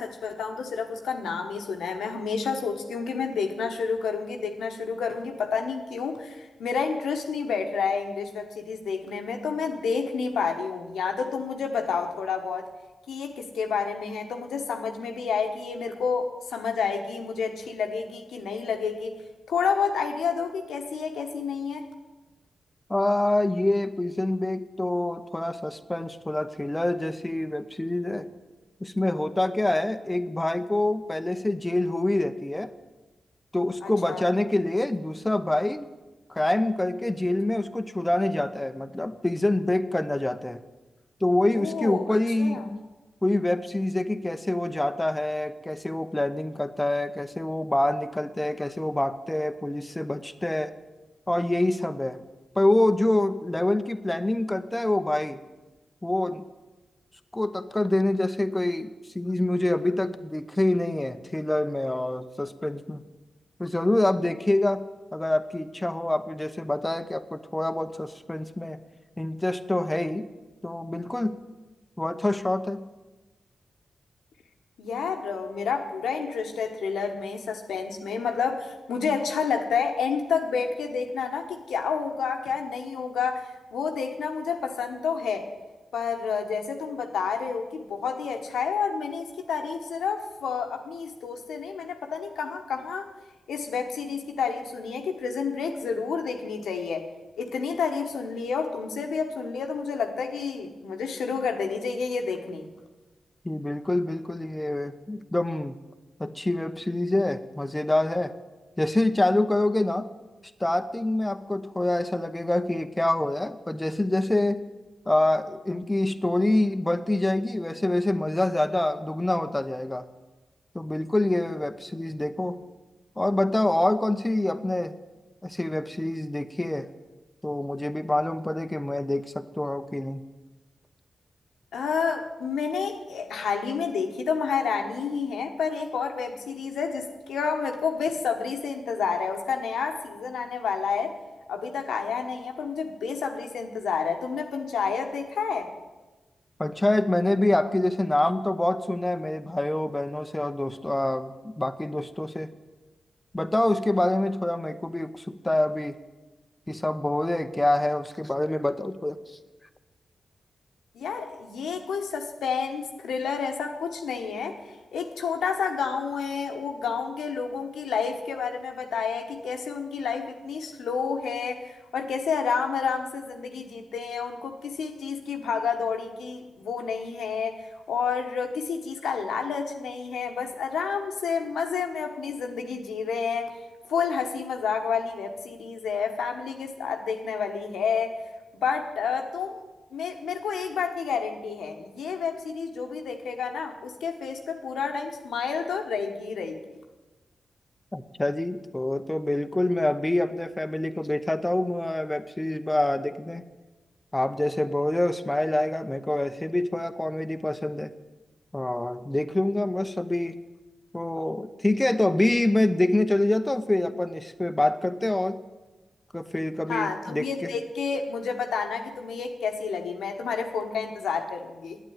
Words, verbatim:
सच बताऊं तो सिर्फ उसका नाम ही सुना है। मैं हमेशा सोचती हूँ कि मैं देखना शुरू करूँगी देखना शुरू करूँगी पता नहीं क्यों मेरा इंटरेस्ट नहीं बैठ रहा है इंग्लिश वेब सीरीज़ देखने में, तो मैं देख नहीं पा रही हूँ। या तो तुम मुझे बताओ थोड़ा बहुत कि ये किसके बारे में है, तो मुझे समझ में भी आए कि ये मेरे को समझ आएगी, मुझे अच्छी लगेगी कि नहीं लगेगी। थोड़ा बहुत आइडिया दो कि कैसी है कैसी नहीं है। आ, ये प्रिजन ब्रेक तो थोड़ा सस्पेंस थोड़ा थ्रिलर जैसी वेब सीरीज है। उसमें होता क्या है, एक भाई को पहले से जेल हुई रहती है, तो उसको अच्छा। बचाने के लिए दूसरा भाई क्राइम करके जेल में उसको छुड़ाने जाता है, मतलब प्रिजन ब्रेक करना जाता है। तो वही उसके ओह ऊपर ही अच्छा। पूरी वेब सीरीज है कि कैसे वो जाता है, कैसे वो प्लानिंग करता है, कैसे वो बाहर निकलते हैं, कैसे वो भागते हैं, पुलिस से बचते हैं, और यही सब है। पर वो जो लेवल की प्लानिंग करता है वो भाई, वो उसको टक्कर देने जैसे कोई सीरीज मुझे अभी तक दिखे ही नहीं है थ्रिलर में और सस्पेंस में। तो ज़रूर आप देखिएगा अगर आपकी इच्छा हो। आपने जैसे बताया कि आपको थोड़ा बहुत सस्पेंस में इंटरेस्ट तो है ही, तो बिल्कुल वर्थ अ शॉट है। यार मेरा पूरा इंटरेस्ट है थ्रिलर में सस्पेंस में, मतलब मुझे अच्छा लगता है एंड तक बैठ के देखना ना कि क्या होगा क्या नहीं होगा, वो देखना मुझे पसंद तो है। पर जैसे तुम बता रहे हो कि बहुत ही अच्छा है, और मैंने इसकी तारीफ सिर्फ अपनी इस दोस्त से नहीं, मैंने पता नहीं कहाँ कहाँ इस वेब सीरीज़ की तारीफ सुनी है कि प्रिजन ब्रेक ज़रूर देखनी चाहिए। इतनी तारीफ सुन ली है और तुमसे भी अब सुन लिया, तो मुझे लगता है कि मुझे शुरू कर देनी चाहिए ये देखनी। ये बिल्कुल बिल्कुल ये एकदम अच्छी वेब सीरीज है, मज़ेदार है। जैसे ही चालू करोगे ना, स्टार्टिंग में आपको थोड़ा ऐसा लगेगा कि ये क्या हो रहा है, पर जैसे जैसे आ, इनकी स्टोरी बढ़ती जाएगी वैसे वैसे मज़ा ज़्यादा दुगना होता जाएगा। तो बिल्कुल ये वेब सीरीज देखो। और बताओ और कौन सी अपने ऐसी वेब सीरीज देखी है, तो मुझे भी मालूम पड़े कि मैं देख सकता हूँ कि नहीं। अ, मैंने हाल ही में देखी तो महारानी ही है, पर एक और वेब सीरीज है जिसका मेरे को बेसब्री से इंतजार है। उसका नया सीजन आने वाला है, अभी तक आया नहीं है, पर मुझे बेसब्री से इंतजार है। तुमने पंचायत देखा है? पंचायत मैंने भी आपके जैसे नाम तो बहुत सुना है मेरे भाइयों बहनों से और दोस्तों आ, बाकी दोस्तों से। बताओ उसके बारे में थोड़ा, मेरे को भी उत्सुकता है अभी कि सब बोल रहे हैं, क्या है उसके बारे में बताओ थोड़ा। यार ये कोई सस्पेंस थ्रिलर ऐसा कुछ नहीं है। एक छोटा सा गांव है, वो गांव के लोगों की लाइफ के बारे में बताया है कि कैसे उनकी लाइफ इतनी स्लो है और कैसे आराम आराम से ज़िंदगी जीते हैं। उनको किसी चीज़ की भागा दौड़ी की वो नहीं है और किसी चीज़ का लालच नहीं है, बस आराम से मज़े में अपनी ज़िंदगी जी रहे हैं। फुल हंसी मजाक वाली वेब सीरीज़ है, फैमिली के साथ देखने वाली है। बट तुम मे मेरे को एक बात की गारंटी है, ये वेब सीरीज जो भी देखेगा ना उसके फेस पे पूरा टाइम स्माइल तो रहेगी ही रहेगी। अच्छा जी, तो तो बिल्कुल मैं अभी अपने फैमिली को बैठाता हूँ वेब सीरीज देखने। आप जैसे बोल रहे हो स्माइल आएगा, मेरे को वैसे भी थोड़ा कॉमेडी पसंद है, और देख लूँगा बस अभी। तो ठीक है, तो अभी मैं देखने चले जाता हूँ, फिर अपन इस पे बात करते हैं और क- फिर कभी हाँ, तुम देख ये के। देख के मुझे बताना कि तुम्हें ये कैसी लगी। मैं तुम्हारे फोन का इंतजार करूंगी।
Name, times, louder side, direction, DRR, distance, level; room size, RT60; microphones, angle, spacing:
voice 1, 0.0-12.7 13.1-19.1 19.5-21.9 33.8-34.3 41.5-42.6 74.8-85.5 85.9-93.1 93.5-97.1 97.4-102.7 131.7-141.2 141.5-145.7 160.9-164.6 164.9-177.6 177.9-183.5 183.9-188.2 188.6-189.6 189.9-196.8 216.7-221.8, left 6 dB, 85° left, 4 dB, 1.2 m, -29 dB
voice 2, 22.9-28.3 28.8-32.7 33.5-35.9 36.3-40.6 41.2-42.8 43.2-50.7 51.3-52.2 52.6-55.4 56.0-56.4 57.3-63.0 63.6-68.8 69.2-70.3 70.6-71.4 72.0-72.9 103.4-105.8 106.2-108.3 108.8-110.1 110.6-114.6 115.1-120.1 120.7-122.6 123.2-124.9 125.4-126.9 127.4-130.2 146.6-152.5 153.3-156.0 156.7-159.2 197.9-203.4 204.1-207.9 208.5-210.4 210.9-215.4 216.1-217.5, left 1 dB, 15° left, 8 dB, 0.9 m, -26 dB
9.3 x 8.8 x 9.4 m, 1.2 s
supercardioid pair, 40°, 0 cm